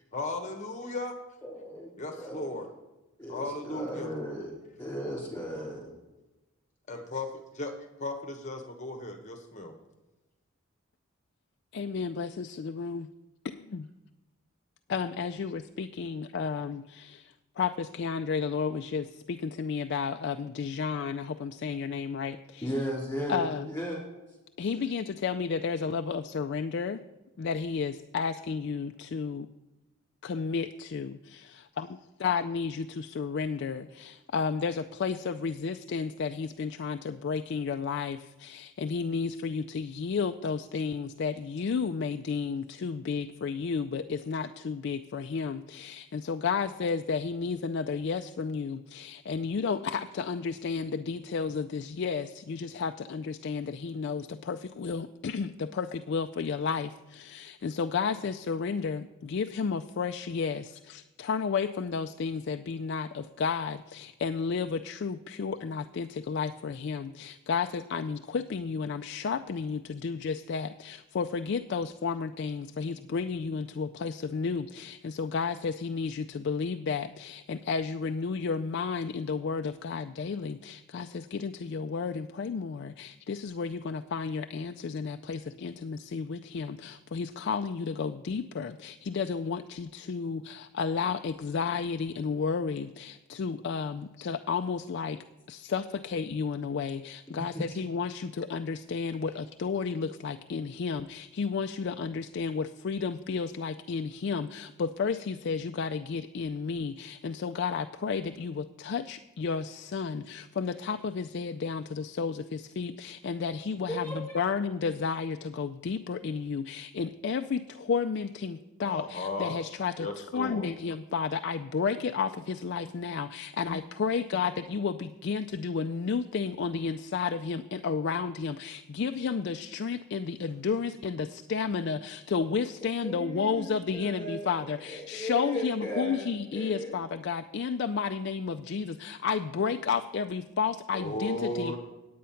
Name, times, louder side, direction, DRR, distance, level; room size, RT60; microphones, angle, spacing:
voice 1, 0.1-1.1 2.0-2.7 3.3-4.1 6.9-9.7 118.8-119.6 120.0-120.7 140.9-141.8, left 2 dB, 35° left, 5 dB, 1.1 m, -36 dB
voice 2, 1.4-2.5 3.2-4.5 4.8-5.8 22.6-24.0 24.6-24.8 114.0-114.2 133.0-133.7 133.9-134.5 134.9-136.2 136.5-136.9 141.5-141.6, equal, 10° left, -4 dB, 4.0 m, -36 dB
voice 3, 11.7-13.1 13.4-13.9 14.9-22.7 23.3-23.7 24.6-27.0 27.4-29.5 30.2-120.1 120.3-141.8, left 5 dB, 55° left, 8 dB, 0.3 m, -32 dB
9.3 x 8.9 x 5.6 m, 1.1 s
head